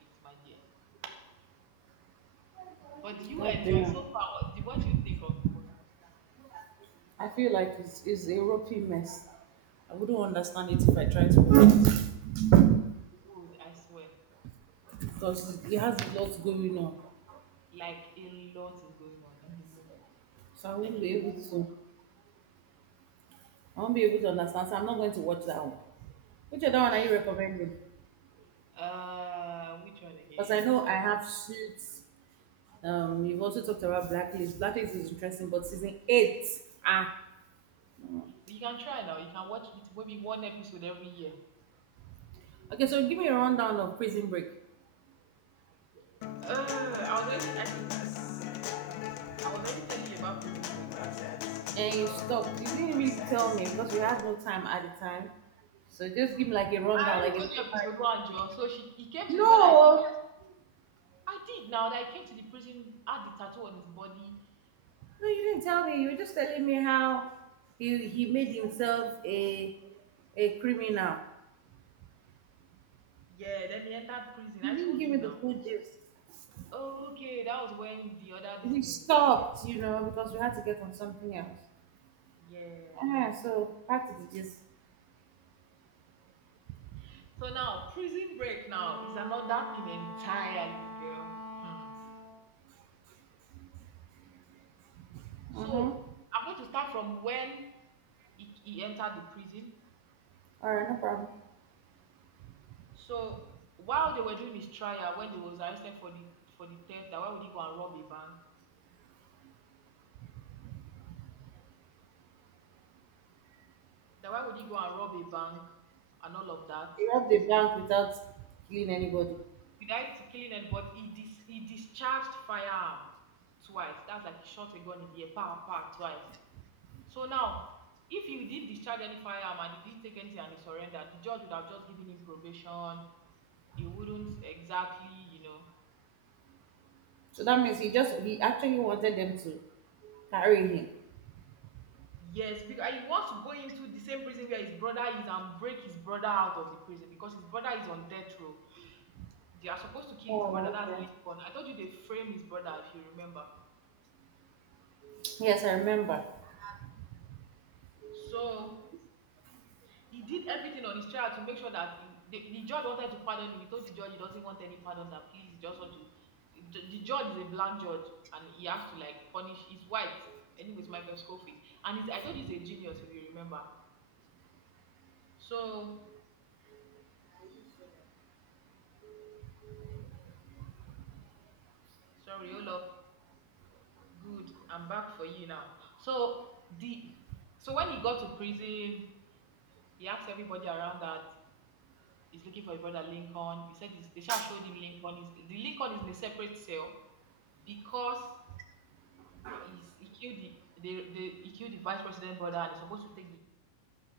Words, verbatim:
It's my dear. But do you But enjoy so far? What, do- what do you think of the movie? I feel like it's, it's a ropey mess. I wouldn't understand it if I tried to read it Oh, I swear. because it has a lot going on. Like a lot is going on in the movie. So I Like won't be able to. I won't be able to understand. So I'm not going to watch that one. Which other one are you recommending? uh which one Because I again? know I have Suits. Um, you've also talked about Blacklist. Blacklist is interesting, but season eight, ah, You can try now. You can watch it maybe one episode every year. okay. So give me a rundown of Prison Break. Uh, I was already, I think I was already telling you about Prison Break back then. And you stopped. You didn't really tell me because we had no time at the time. So just give me like a I rundown, already like told you a episode one, Joe. So she he came to the point like yes, no, I did now that I came to the prison, had the tattoo on his body. no, you didn't tell me. You were just telling me how he he made himself a a criminal. Yeah, then he entered prison. You I didn't told give you me the now. full gist. Oh, okay, that was when the other this We thing came. stopped, you know, because we had to get on something else. Yeah. Ah, so back to the gist. So now, Prison Break now is another thing entirely, girl. Hmm. Mm-hmm. So I'm going to start from when he, he entered the prison. All right, no problem. So while they were doing his trial, when he was arrested for the for the theft, that why would he go and rob a bank? That why would he go and rob a bank and all of that? He robbed the bank without killing anybody. Without killing it, but he dis- he discharged firearm twice. That's like he shot a gun in the air, pow, pow, twice. So now, if you did discharge any firearm and he didn't take anything and he surrendered, the judge would have just given him probation. He wouldn't exactly, you know. So that means he just he actually wanted them to carry him. Yes, because he wants to go into the same prison where his brother is and break his brother out of the prison because his brother is on death row. They are supposed to kill his brother. Oh, That's okay. later on. I told you they framed his brother, if you remember. Yes, I remember. So he did everything on his trial to make sure that he, the, the judge wanted to pardon him. He told the judge he doesn't want any pardon. That please, he just want to. The, the judge is a black judge, and he has to like punish. He's white, anyways, Michael Scofield, and he's, I told you he's a genius, if you remember. So sorry, hold up. Good, I'm back for you now. So the so when he got to prison, he asked everybody around that he's looking for his brother Lincoln. He said he's, they shall showed him Lincoln. He's, the Lincoln is in a separate cell because he's, he killed the, the, the he killed the vice president brother and he's supposed to take the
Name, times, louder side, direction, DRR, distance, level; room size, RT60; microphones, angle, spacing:
voice 1, 0.2-0.6 1.0-1.2 3.0-5.3 13.3-14.1 17.7-19.8 20.8-21.6 26.9-27.1 28.4-28.5 28.8-30.5 38.5-41.3 46.0-47.9 49.4-51.2 56.9-59.7 61.3-64.3 73.3-75.4 76.7-79.0 82.4-83.0 87.0-91.3 91.6-91.9 95.5-95.9 96.3-97.7 98.4-99.7 103.0-103.4 103.8-106.3 106.6-108.4 114.2-115.7 116.2-116.9 119.8-123.0 123.6-126.2 127.1-127.6 128.1-133.0 133.8-135.7 142.2-149.0 149.5-153.5 158.1-158.7 159.9-166.0 166.6-168.0 168.3-170.1 170.6-173.7 175.4-175.9 182.3-182.9 184.1-186.4 186.7-187.0 187.6-189.0 190.0-191.2 192.3-196.9 197.7-198.3 199.6-203.4, right 6 dB, 60° right, 3 dB, 2.8 m, -39 dB
voice 2, 2.6-3.9 4.8-5.0 6.5-6.7 7.2-9.4 9.9-12.9 14.9-17.0 17.3-17.4 19.9-20.0 20.6-21.7 23.8-25.8 26.5-27.7 30.4-31.7 32.8-36.6 36.8-37.1 38.0-38.3 42.7-44.5 51.7-55.3 55.9-57.9 59.3-60.0 65.2-67.3 67.8-69.9 70.4-71.2 74.6-75.8 76.6-76.7 78.6-81.6 83.0-84.5 95.5-95.9 100.6-101.3 117.0-118.2 118.7-119.4 133.8-133.9 137.4-139.6 140.0-140.9 150.3-151.1 155.0-156.3 156.6-156.8 158.0-158.4 179.0-180.0 194.3-194.4 199.4-199.7, right 11 dB, 85° right, 9 dB, 3.3 m, -28 dB
Human voice / Acoustic guitar, 46.2-54.2, left 13 dB, 85° left, 2.8 m, -38 dB
Wind instrument woodwind instrument, 88.7-92.4, equal, 5° right, 3.5 m, -43 dB
13.5 x 8.4 x 7.4 m, 0.86 s
omnidirectional pair, 6.0 m